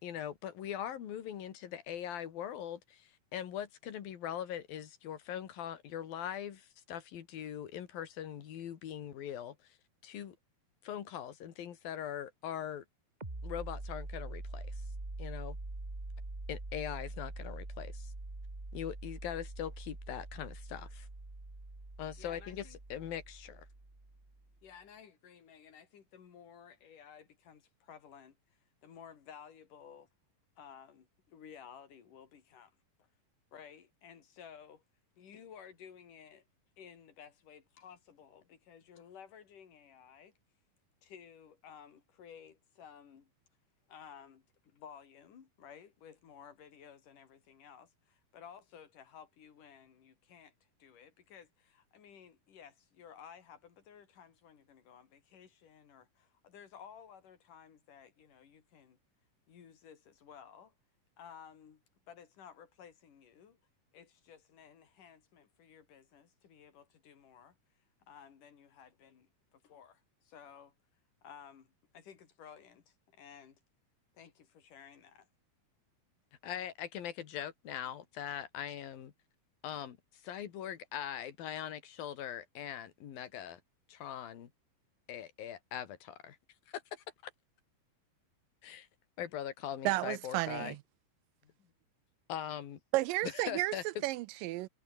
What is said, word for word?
you know, but we are moving into the A I world, and what's going to be relevant is your phone call, your live stuff you do in person, you being real, to phone calls and things that are, are robots aren't going to replace, you know, and A I is not going to replace. You, you got to still keep that kind of stuff. Uh, so yeah, I think I it's think, a mixture. Yeah, and I agree, Megan. I think the more A I becomes prevalent, the more valuable um, reality will become, right? And so you are doing it in the best way possible because you're leveraging A I to um, create some um, volume, right, with more videos and everything else, but also to help you when you can't do it. Because, I mean, yes, your eye happened, but there are times when you're going to go on vacation, or there's all other times that, you know, you can use this as well. Um, but it's not replacing you. It's just an enhancement for your business to be able to do more um, than you had been before. So um, I think it's brilliant, and thank you for sharing that. I, I can make a joke now that I am um, cyborg eye, bionic shoulder, and Megatron a- a- avatar. My brother called me that cyborg was funny. Eye. Um, but here's the here's the thing too.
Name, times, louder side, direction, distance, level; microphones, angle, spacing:
voice 1, 0.0-9.8 10.0-10.4 10.8-12.8 13.4-14.8 15.2-15.6 16.5-18.1 18.7-21.1 22.0-23.7 76.4-79.1 79.6-83.6 83.9-84.5 85.1-86.4 86.7-87.3 88.6-88.9 89.2-90.8 92.3-92.8 93.2-94.0, left 10 dB, 85° left, 3.9 m, -41 dB
sound 1, 13.2-24.5, right 2 dB, 15° right, 2.6 m, -44 dB
voice 2, 22.2-22.8 24.6-30.1 30.6-32.7 33.5-34.8 35.2-36.5 36.8-40.3 41.0-43.3 43.9-59.0 59.5-60.7 61.2-63.6 63.9-67.6 68.0-70.7 71.2-73.6 74.1-75.3 89.3-89.4 91.4-91.8, left 8 dB, 65° left, 4.6 m, -55 dB
voice 3, 89.9-90.8 92.9-93.7 94.0-94.7, right 18 dB, 80° right, 2.2 m, -32 dB
omnidirectional pair, 4.0 m